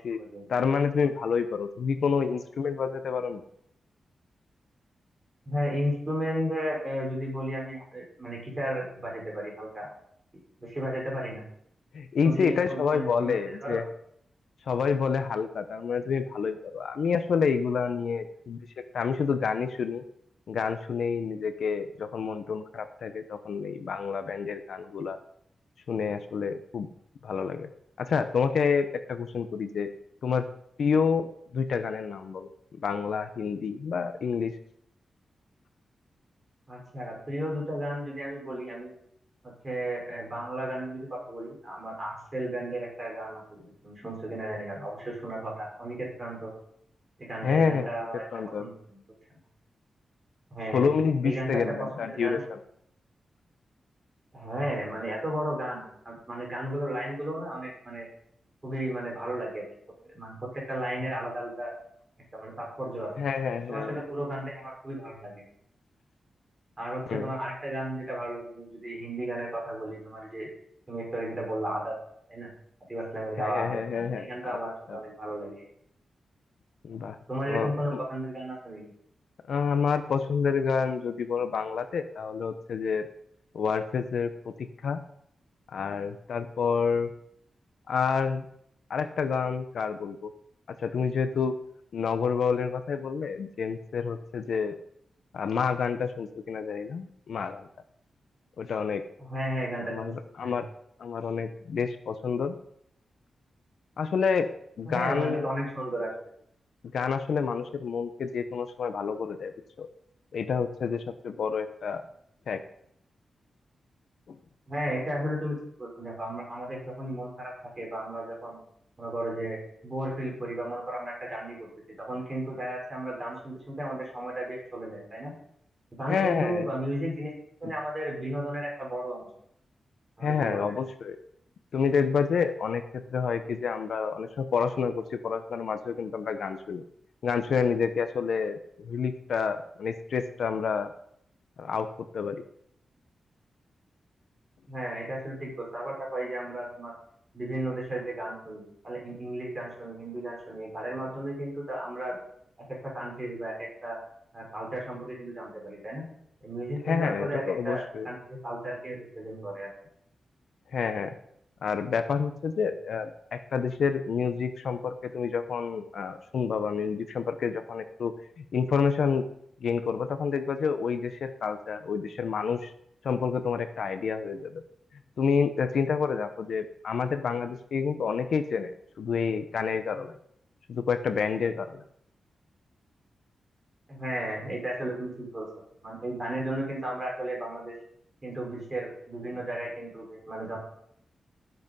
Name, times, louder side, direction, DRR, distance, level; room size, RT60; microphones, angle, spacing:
voice 1, 0.5-3.4 11.9-13.8 14.7-18.7 18.9-20.0 20.5-25.2 25.9-26.9 27.2-27.7 28.0-29.9 30.2-30.5 30.8-31.3 31.5-34.6 47.4-47.9 48.3-48.7 50.7-52.6 63.2-63.9 67.1-67.3 73.4-75.0 76.8-77.2 77.5-78.0 79.5-83.1 83.5-84.5 84.8-85.0 85.7-87.1 87.9-88.4 88.9-90.3 90.8-91.5 91.9-94.8 95.3-97.7 98.6-99.0 99.8-100.7 101.0-102.6 104.0-104.5 104.8-105.5 106.9-109.5 109.8-109.9 110.3-112.0 112.5-112.6 114.3-114.4 126.1-126.7 127.6-127.7 130.2-131.2 131.7-136.8 137.2-140.9 141.6-141.9 142.1-142.4 156.9-158.1 160.7-161.2 161.6-169.3 169.6-172.7 173.0-174.6 175.2-178.7 179.0-180.1 180.7-181.8, left 6 dB, 75° left, 10 dB, 0.8 m, -28 dB
voice 2, 5.5-9.9 10.6-11.4 12.2-13.8 36.7-38.9 39.4-46.5 47.2-48.2 48.6-49.0 49.3-49.4 50.5-50.9 51.2-52.4 54.3-58.1 58.6-59.6 60.0-61.7 62.3-63.1 63.7-65.4 66.8-70.5 70.9-71.9 72.3-72.5 72.9-75.6 77.3-78.9 99.2-100.1 100.4-100.6 104.9-106.1 114.7-118.6 119.0-121.7 122.0-125.3 126.0-127.3 127.6-129.3 130.2-130.7 144.7-146.9 147.3-152.2 152.6-154.0 154.3-156.1 156.4-159.7 183.9-185.5 185.8-187.7 188.2-190.6, right 1 dB, 25° right, -2 dB, 5.4 m, -34 dB
13.0 x 7.9 x 5.5 m, 0.71 s
wide cardioid pair, 125°, 0 cm